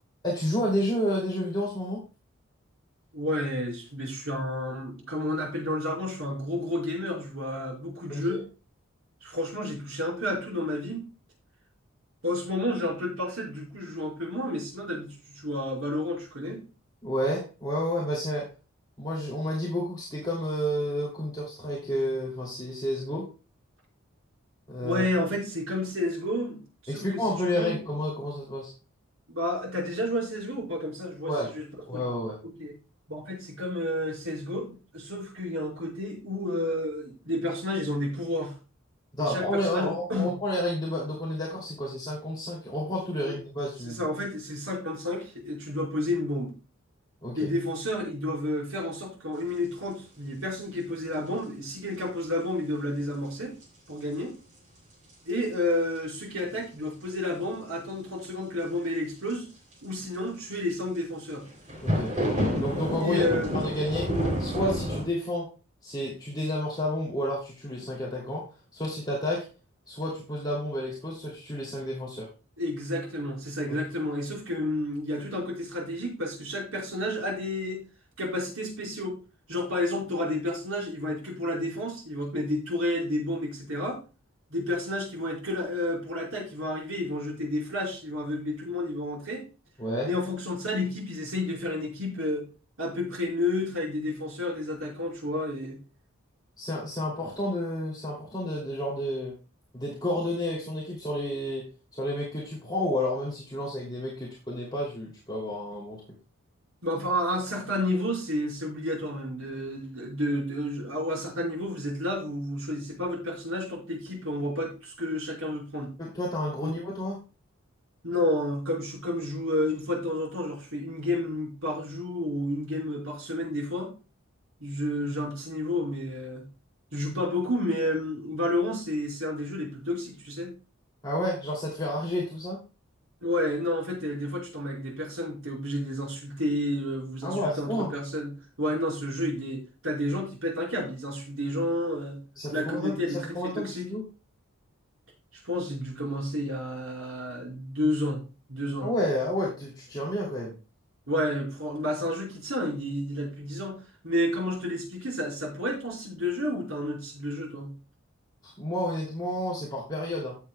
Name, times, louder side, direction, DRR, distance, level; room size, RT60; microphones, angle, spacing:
voice 1, 0.2-2.0 8.1-8.4 17.0-18.5 19.0-23.3 24.7-25.1 26.9-28.7 31.3-31.5 31.9-32.4 39.2-44.0 47.2-47.5 61.8-62.1 62.6-63.2 63.5-64.1 64.4-65.5 65.8-69.4 69.9-72.3 73.7-73.8 89.8-90.1 96.6-99.3 99.7-106.0 116.0-117.2 131.0-132.6 137.2-137.9 142.4-144.0 148.8-150.5 158.4-160.3, left 1 dB, 20° left, -5 dB, 2.7 m, -30 dB
voice 2, 3.1-8.4 9.2-11.0 12.2-16.6 24.8-26.6 26.9-27.2 27.5-27.8 29.3-31.6 31.9-32.0 32.6-32.7 33.1-38.5 39.2-40.3 43.2-43.3 43.8-46.5 47.3-53.5 53.9-54.3 55.3-59.5 59.8-61.5 63.0-63.5 72.6-77.8 78.2-79.1 79.5-84.0 84.5-89.4 90.1-92.5 92.8-95.8 106.8-115.9 116.6-116.7 118.0-123.9 124.6-126.4 126.9-130.5 133.2-138.3 138.6-142.2 142.5-143.9 145.4-148.2 148.5-148.9 151.1-153.8 154.0-157.7, left 1 dB, 80° right, -2 dB, 4.6 m, -30 dB
sound 1, 53.6-53.7 56.4-56.5 59.1-59.3 60.7-60.8 61.4-65.0, equal, 35° right, 3.1 m, -28 dB
14.5 x 7.7 x 2.2 m, 0.32 s
head